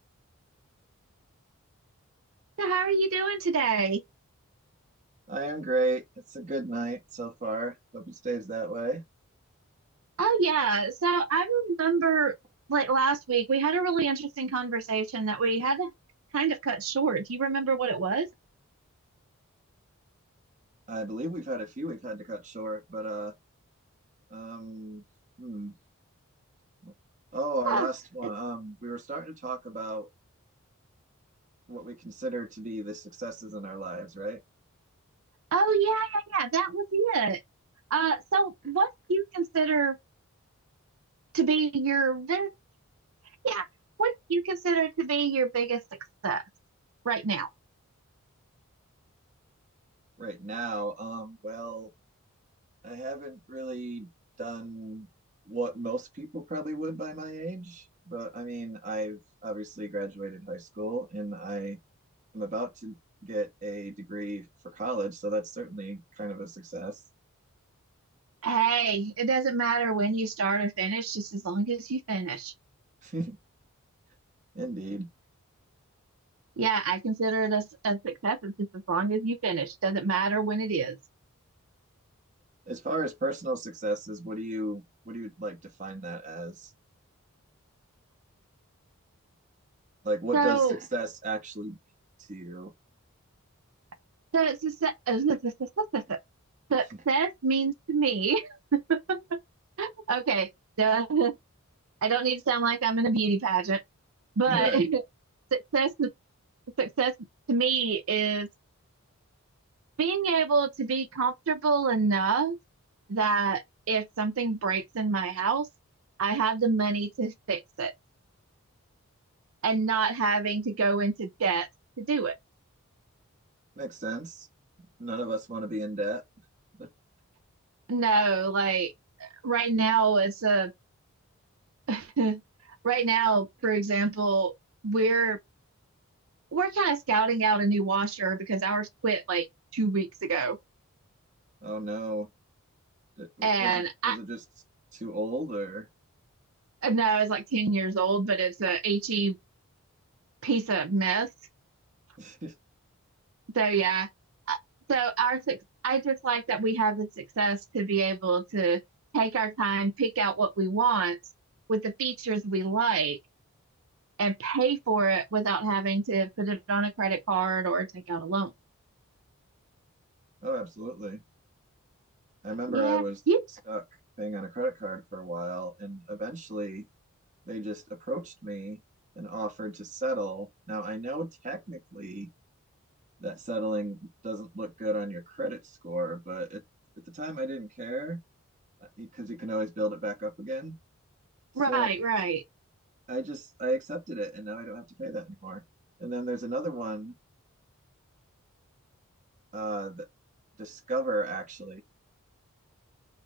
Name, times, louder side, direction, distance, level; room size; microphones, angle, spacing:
voice 1, 2.6-4.0 10.2-12.3 12.7-15.9 16.3-18.3 27.7-27.9 35.5-37.4 37.9-40.0 41.3-42.5 43.4-43.7 44.0-45.8 46.2-46.4 47.0-47.5 68.4-72.5 76.6-81.0 90.3-90.8 94.3-96.2 96.7-99.4 99.8-100.5 100.8-101.3 102.0-103.8 104.4-105.0 105.5-106.1 106.8-107.1 107.5-108.5 110.0-112.6 113.1-113.6 113.9-115.7 116.2-117.9 119.6-121.7 122.0-122.3 127.9-128.9 129.2-130.7 131.9-132.4 132.8-134.5 134.8-135.4 136.5-139.5 139.7-140.6 143.4-144.2 146.8-149.3 150.4-151.3 153.5-154.1 154.5-154.6 154.9-155.6 155.8-158.8 159.1-161.2 161.7-163.2 164.2-168.5 172.7-173.4 191.6-192.4, right 5 dB, 70° right, 0.6 m, -26 dB
voice 2, 5.3-6.0 6.3-9.0 20.9-23.3 24.3-25.0 25.4-25.7 26.8-26.9 27.3-30.1 31.7-34.4 50.2-51.9 52.8-54.1 54.4-55.1 55.5-61.8 62.3-63.0 63.2-67.0 73.0-73.4 74.5-75.1 82.7-86.7 90.0-91.8 92.2-92.7 96.9-97.0 104.5-104.8 123.8-124.5 124.8-126.2 126.8-126.9 141.6-142.3 143.2-144.4 144.9-145.9 152.2-152.5 170.4-171.2 172.4-173.2 173.7-173.8 174.2-176.9 177.4-178.8 179.2-182.3 183.2-186.6 187.1-188.2 189.0-190.8 191.7-191.9 193.1-195.6 196.0-197.1 199.5-200.1 200.6-201.8, right 2 dB, 35° right, 0.8 m, -34 dB
5.7 x 2.1 x 3.1 m
head